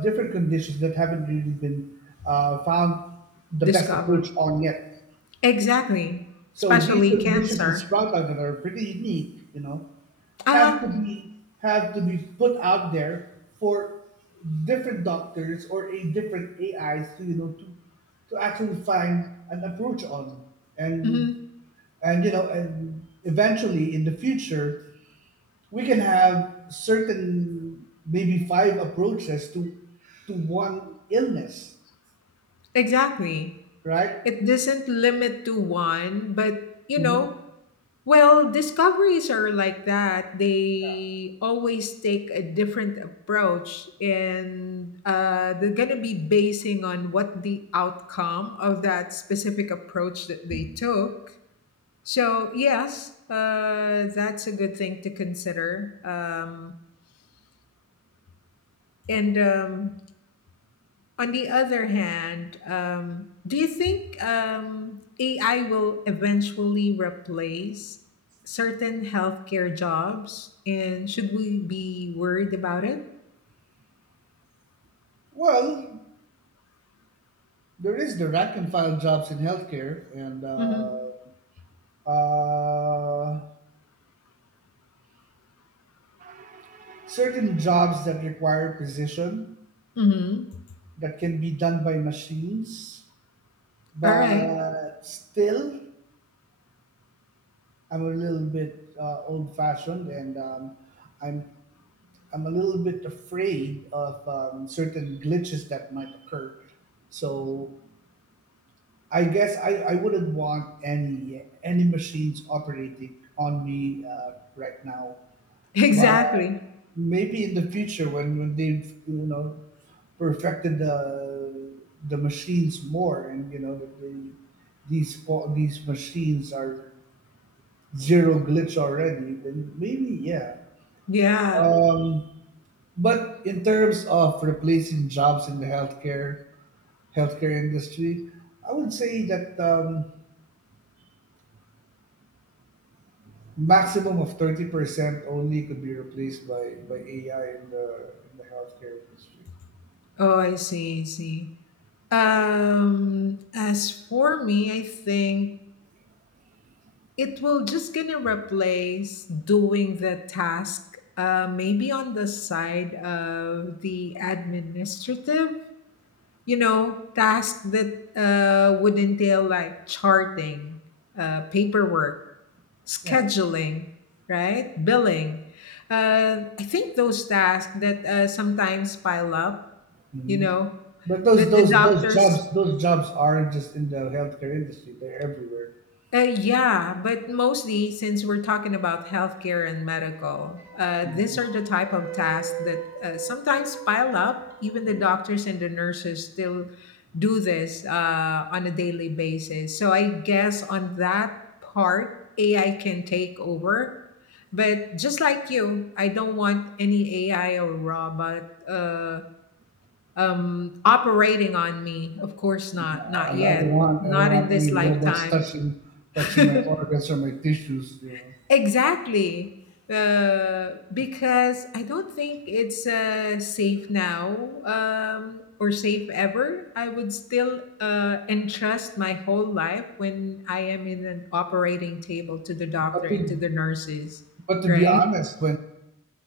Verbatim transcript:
different conditions that haven't really been uh, found the best approach Discovered. on yet. Exactly. So these Especially conditions in cancer. Sprout that are pretty unique, you know, have to Uh, be have to be put out there for different doctors or a different A Is to you know to to actually find an approach on and mhm. and you know and eventually in the future we can have certain maybe five approaches to to one illness, Exactly. right? It doesn't limit to one, but you know, Mhm. well, discoveries are like that. They always take a different approach, and uh, they're going to be basing on what the outcome of that specific approach that they took. So, yes, uh, that's a good thing to consider. Um, and um, on the other hand, um, do you think um, A I will eventually replace certain healthcare jobs? And should we be worried about it? Well, there is the rank and file jobs in healthcare, and Mm-hmm. uh, uh, certain jobs that require precision Mm-hmm. that can be done by machines, All right. but still, I'm a little bit uh, old-fashioned, and um, I'm I'm a little bit afraid of um, certain glitches that might occur. So I guess I, I wouldn't want any any machines operating on me uh, right now. But Exactly. maybe in the future when, when they've you know perfected the the machines more and you know that they, these fo- these machines are zero glitch already, then maybe yeah. Yeah. Um, but in terms of replacing jobs in the healthcare healthcare industry, I would say that um, maximum of thirty percent only could be replaced by, by A I in the in the healthcare industry. Oh, I see. I see. Um, as for me, I think it will just gonna replace doing the task, uh, maybe on the side of the administrative, you know, task that uh, would entail like charting, uh, paperwork, Yeah. scheduling, right? Billing. Uh, I think those tasks that uh, sometimes pile up, you Hmm. know, But those that the those those doctors. jobs those jobs aren't just in the healthcare industry; they're everywhere. Uh, yeah, but mostly since we're talking about healthcare and medical, uh, these are the type of tasks that uh, sometimes pile up. Even the doctors and the nurses still do this uh, on a daily basis. So I guess on that part, A I can take over. But just like you, I don't want any A I or robot uh, um, operating on me. Of course not. Not I, I don't yet. want I don't Not in want this any robots lifetime. touching touching my organs or my tissues. You know. Exactly. Uh, because I don't think it's uh, safe now um, or safe ever. I would still uh, entrust my whole life when I am in an operating table to the doctor But and to to the nurses, but to be right? honest, when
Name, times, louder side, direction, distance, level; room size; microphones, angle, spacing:
voice 1, 0.0-1.8 2.2-3.0 3.5-4.8 6.6-9.8 10.5-11.3 11.6-13.3 13.6-14.0 14.4-17.7 18.3-20.4 20.8-21.3 22.0-24.8 25.7-29.7 30.3-31.7 33.8-34.3 37.0-37.2 40.8-41.0 50.5-50.8 75.4-76.0 77.8-81.2 82.1-83.5 86.2-89.6 91.0-93.0 93.9-95.9 97.9-100.8 101.2-101.4 102.3-106.5 107.1-107.8 109.1-115.1 115.9-116.4 117.0-119.6 120.2-124.3 124.9-126.9 127.9-130.6 131.5-132.2 133.0-136.4 137.1-138.3 138.6-140.1 143.6-149.0 173.0-173.2 180.1-180.5 181.1-185.7 191.0-191.4 194.9-195.0 212.9-215.8 216.2-218.4 232.9-233.4 234.5-235.6, right 3 dB, 35° right, 0.4 m, -25 dB
voice 2, 3.6-4.2 5.4-6.2 6.7-7.8 10.5-10.7 21.0-21.3 32.7-33.5 34.2-36.6 36.9-37.3 38.1-51.1 52.1-56.7 59.1-59.9 61.2-68.0 68.5-73.0 80.6-80.9 90.0-90.5 94.0-94.5 115.7-116.6 131.1-131.7 150.2-151.5 152.1-155.6 157.2-160.8 161.2-165.5 166.5-170.8 171.2-172.1 172.9-173.8 174.3-179.6 180.3-180.7 181.3-182.2 186.1-196.7 197.1-201.3 201.6-202.1 202.4-203.9 204.5-209.2 210.2-213.6 214.0-215.4 216.2-216.7 218.1-218.2 218.5-219.5 219.9-234.2 234.7-235.0, left 6 dB, 80° left, 0.5 m, -24 dB
sound 1, 188.7-189.8 190.2-195.1, right 15 dB, 10° right, 0.8 m, -38 dB
8.7 x 8.0 x 3.4 m
head